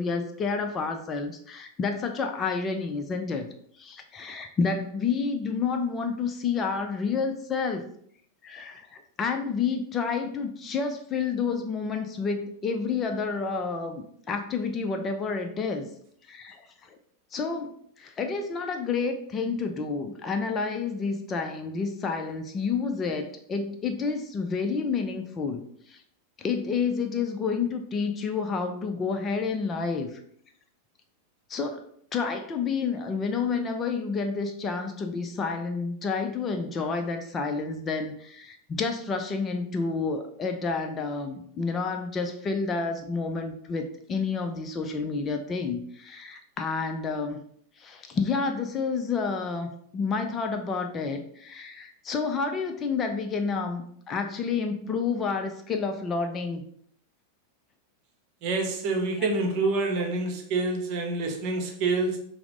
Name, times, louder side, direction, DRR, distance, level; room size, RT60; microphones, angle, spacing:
voice 1, 0.0-3.5 3.8-7.9 8.4-15.9 16.3-17.0 17.3-26.0 26.4-30.2 31.5-31.8 32.1-47.4 47.8-56.6, left 5 dB, 25° left, 6 dB, 0.4 m, -29 dB
voice 2, 58.4-62.2, right 3 dB, 40° right, 2 dB, 0.8 m, -27 dB
5.7 x 2.1 x 3.8 m, 0.65 s
figure-of-eight pair, 90°, 0 cm